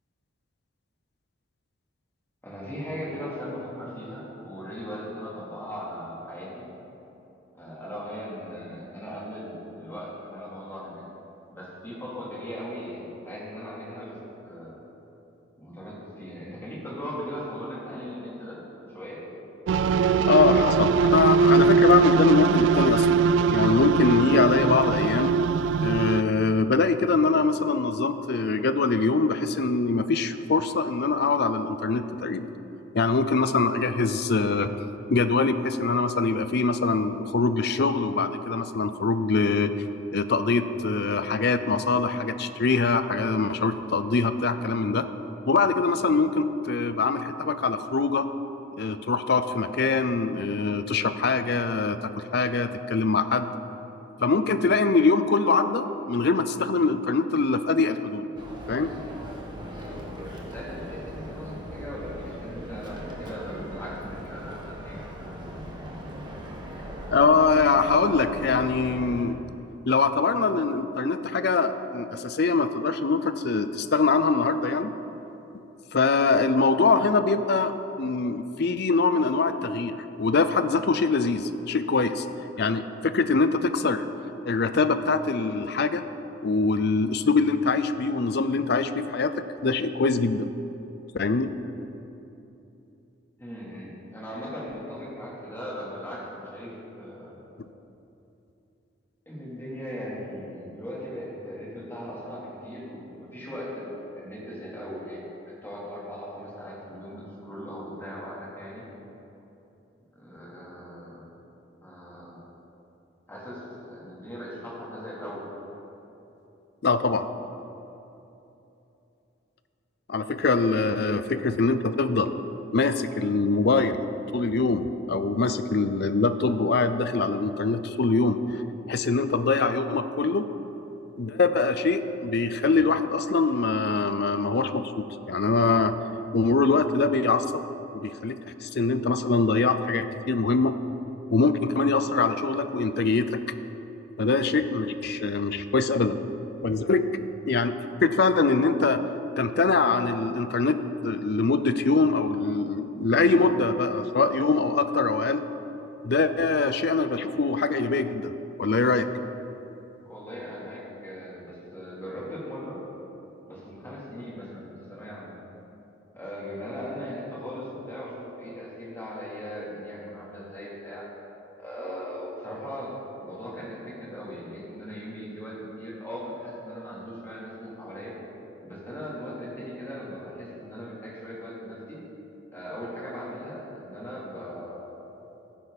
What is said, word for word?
انا في حاجه كده فعلا بفكر فيها واوريدي بدات ان انا اطبقها على حياتي. آه، الا وهي ان ان انا اقلل الوقت اللي انا بقعده على النت. بس دي خطوه جريئه قوي كنت عايز ان انا اعملها بس متردد فيها. انت كان ليك تجربه قبل كده في موضوع انك تقلل النت ده شويه؟ اه حصل. انا على فكره بعمل ده من وقت للتاني اصلا، يعني ممكن يجي عليا بعض ايام أه بلاقي كده ان انا مثلا نظمت جدول اليوم بحيث ان مفيش فرصه ان انا اقعد على الانترنت تقريبا. يعني ممكن مثلا اجهز آه، جدولي بحيث ان انا مثلا يبقى فيه مثلا خروج للشغل، وبعد كده مثلا خروج لتقضيه آه، حاجات مصالح، حاجات تشتريها، حاجات مشاوير تقضيها، بتاع كلام من ده. وبعد كده مثلا ممكن تبقى عامل حسابك على خروجه، آه، تروح تقعد في مكان، آه، تشرب حاجة، تاكل حاجة، تتكلم مع حد. فممكن تلاقي ان اليوم كله عدى من غير ما تستخدم الانترنت الا في اضيق الحدود. فاهم؟ آه، هقول لك يعني، لو اعتبرنا ان الانترنت حاجة أساسية ما تقدرش ان انت تستغنى عنها النهاردة يعني، فالموضوع هنا بيبقى م، في نوع من انواع التغيير، وده في حد ذاته شيء لذيذ، شيء كويس. يعني فكره ان انت تكسر الرتابه بتاعت الحاجه والاسلوب اللي انت عايش بيه والنظام اللي انت عايش بيه في حياتك، ده شيء كويس جدا. فاهمني؟ امم انا عامه متفق معاك في ده، بل بالعكس انا شايف ان الدنيا يعني دلوقتي بقت الريتم بتاعها اسرع بكتير، ومفيش وقت للنت زي الاول، يعني انك تقعد اربع او خمس ساعات في اليوم بتسكرول او بتضيع وقتك يعني. آه، آه، حاسس ان الدنيا بقتش سامحه بده زي الاول. لا طبعا. على فكره ال- فكره ان انت تفضل ماسك الموبايل طول اليوم، او ماسك اللابتوب وقاعد داخل على الانترنت طول اليوم، بحيث ان انت تضيع يومك كله، ده بقى شيء بيخلي الواحد اصلا ما ما, ما هوش مبسوط. يعني انا ومرور الوقت ده بيعصب، وبيخليك تحس ان انت مثلا ضيعت حاجات كتير مهمه، وممكن كمان يأثر على شغلك وانتاجيتك. فده شيء مش مش كويس ابدا. ولذلك يعني فكره فعلا ان انت تمتنع عن الانترنت لمده يوم او لاي مده بقى، سواء يوم او اكتر او اقل، ده شيء انا بشوفه حاجه ايجابيه جدا. ولا ايه رايك؟ والله انا معاك، آه، بس آه، جربت في مره، بس من خمس سنين مثلا كنت في ثانويه عامه، آه، ان انا امنع النت خالص وبتاع واشوف ايه تاثير ده عليا، الدنيا هتكون عامله ازاي بتاع. آه، وبصراحه الموضوع كان افكتيف قوي، يعني لقيت ان انا يومي في وقت كتير اه كنت حاسس ان انا معزول شويه عن الناس اللي حواليا. بس انا من وقت للتاني كده لما بحس ان انا محتاج شويه وقت لنفسي، آه، اول حاجه بعملها ان انا ب...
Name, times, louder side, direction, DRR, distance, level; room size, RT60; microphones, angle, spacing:
voice 1, 2.4-6.6 7.5-11.0 11.5-14.2 14.4-14.7 15.6-18.6 18.9-19.2 59.6-65.3 93.4-97.3 99.2-105.2 105.6-108.8 110.1-111.2 111.8-112.4 113.3-115.4 160.0-162.8 163.5-164.6 164.9-165.3 166.1-171.0 171.6-172.9 173.2-178.1 178.6-182.0 182.5-185.0, equal, 10° left, -7 dB, 3.2 m, -38 dB
sound 1, 19.7-26.2, right 5 dB, 70° right, 0.3 m, -21 dB
voice 2, 20.3-25.4 25.8-32.5 32.9-34.7 35.1-39.7 40.1-45.1 45.5-48.3 48.8-53.5 54.2-58.2 58.7-58.9 67.1-69.4 69.8-74.9 75.9-82.2 82.6-84.0 84.4-86.0 86.4-90.5 91.1-91.5 116.8-117.3 120.1-122.3 122.7-124.0 124.3-128.6 128.9-130.5 131.2-135.9 136.3-137.6 137.9-140.8 141.3-143.4 144.2-146.2 146.6-147.2 147.5-149.0 149.4-155.4 156.0-158.3 158.6-159.1, left 4 dB, 55° left, 11 dB, 0.5 m, -23 dB
sound 2, 58.4-69.2, equal, 25° right, 1.5 m, -39 dB
15.0 x 10.0 x 4.2 m, 2.9 s
head